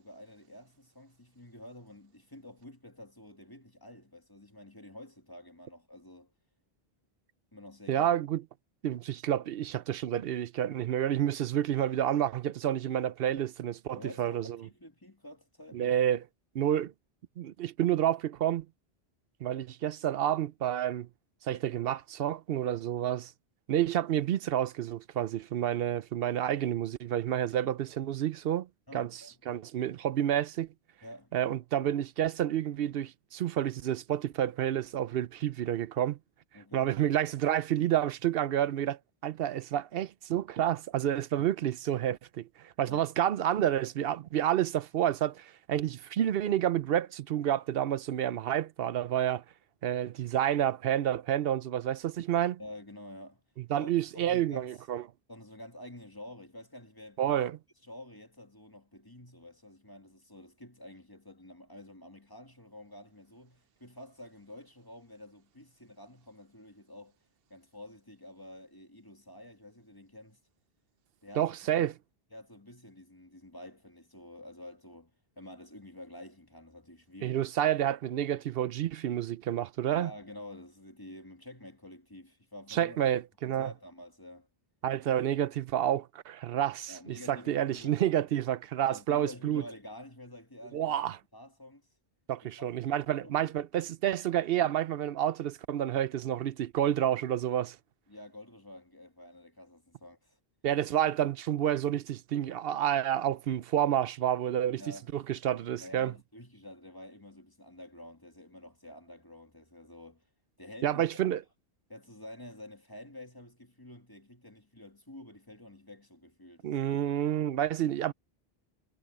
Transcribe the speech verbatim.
sogar einer der ersten Songs, die ich von ihm gehört habe. Und ich finde auch Witchblade hat so, der wird nicht alt, weißt du, was ich meine? Ich höre den heutzutage immer noch, also immer noch sehr Ja, gut. gut. Ich glaube, ich habe das schon seit Ewigkeiten nicht mehr gehört. Ich müsste es wirklich mal wieder anmachen. Ich habe das auch nicht in meiner Playlist in Aber Spotify hörst du oder so. aktiv Lil Peep gerade zur Zeit? Nee, null. Ich bin nur drauf gekommen, weil ich gestern Abend beim, was habe ich da gemacht, zocken oder sowas. Nee, ich habe mir Beats rausgesucht quasi für meine, für meine eigene Musik, weil ich mache ja selber ein bisschen Musik so, Ah, ganz, ganz mit, hobbymäßig. ja. Äh, und da bin ich gestern irgendwie durch Zufall durch diese Spotify-Playlist auf Lil Peep wiedergekommen. Und da Okay. habe ich mir gleich so drei, vier Lieder am Stück angehört und mir gedacht, Alter, es war echt so krass. Also es war wirklich so heftig. Weil es war was ganz anderes, wie, a- wie alles davor. Es hat eigentlich viel weniger mit Rap zu tun gehabt, der damals so mehr im Hype war. Da war ja äh, Designer, Panda, Panda und sowas. Weißt du, was ich meine? Ja, genau, ja. Und dann Aber ist ist auch er ein irgendwann ganz, gekommen. so eine, so eine ganz eigene Genre. Ich weiß gar nicht, wer, wer Voll. das Genre jetzt halt so noch bedient, so, weißt du, was ich meine? Das ist so, das gibt's eigentlich jetzt halt in der, also im amerikanischen Raum gar nicht mehr so. Ich würde fast sagen, im deutschen Raum, wer da so ein bisschen rankommt, natürlich jetzt auch ganz vorsichtig, aber äh, Edo Saya, ich weiß nicht, ob du den kennst, der hat Doch, so, safe. der hat so ein bisschen diesen, diesen Vibe, finde ich, so, also halt so, wenn man das irgendwie vergleichen kann, das ist natürlich schwierig. Josiah, der hat mit Negativ O G viel Musik gemacht, oder? Ja, genau, das ist die mit dem Checkmate-Kollektiv. Ich war vorhin auf Checkmate, dem genau. Konzert damals, ja. Alter, Negativ war auch Ja, krass. Ich sag dir negativ, ehrlich, Negativ war krass. das höre Blaues ich Blut. mittlerweile gar nicht mehr, sag ich dir ehrlich. Ich kenne Boah, ein paar Songs, doch ich schon. Ich aber manchmal, äh, manchmal, das ist das sogar eher. Manchmal, wenn im Auto das kommt, dann höre ich das noch richtig Goldrausch oder sowas. ja, Goldrush war, ein- war einer der krassesten Songs. Ja, das war halt dann schon, wo er so richtig Ding äh, auf dem Vormarsch war, wo er dann richtig so Ja, durchgestartet ist, naja, gell? das durchgestartet, der war ja immer so ein bisschen Underground, der ist ja immer noch sehr Underground, der ist ja so, der hält Ja, aber ich nicht, finde, der hat so seine, seine Fanbase, habe ich das Gefühl, und der kriegt ja nicht viel dazu, aber die fällt auch nicht weg, so gefühlt. mh, weiß ich nicht,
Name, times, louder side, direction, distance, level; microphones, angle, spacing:
voice 1, 0.0-6.3 7.5-8.1 13.9-16.1 28.9-29.4 31.0-31.3 36.5-36.9 42.8-43.1 52.6-53.4 53.7-54.8 55.3-57.4 57.8-67.2 67.5-70.4 71.2-71.9 72.3-77.4 79.9-84.5 86.9-88.1 88.9-91.0 91.3-91.9 92.6-92.7 93.2-93.3 98.1-100.4 101.0-101.1 104.8-105.1 105.8-110.2 110.6-111.0 111.9-116.8, left 1 dB, 20° left, 1.8 m, -49 dB
voice 2, 7.9-8.4 8.8-14.5 15.7-16.2 16.5-16.9 17.4-18.7 19.4-21.1 21.5-23.3 23.7-28.7 28.9-29.1 29.5-30.7 31.3-36.2 36.7-49.4 49.8-52.6 53.7-55.0 57.2-57.6 71.4-71.9 77.2-80.1 82.7-83.7 84.8-89.6 90.7-91.2 92.3-97.8 100.6-104.8 105.1-106.1 110.8-111.4 116.6-118.1, right 11 dB, 70° right, 0.8 m, -29 dB
omnidirectional pair, 1.0 m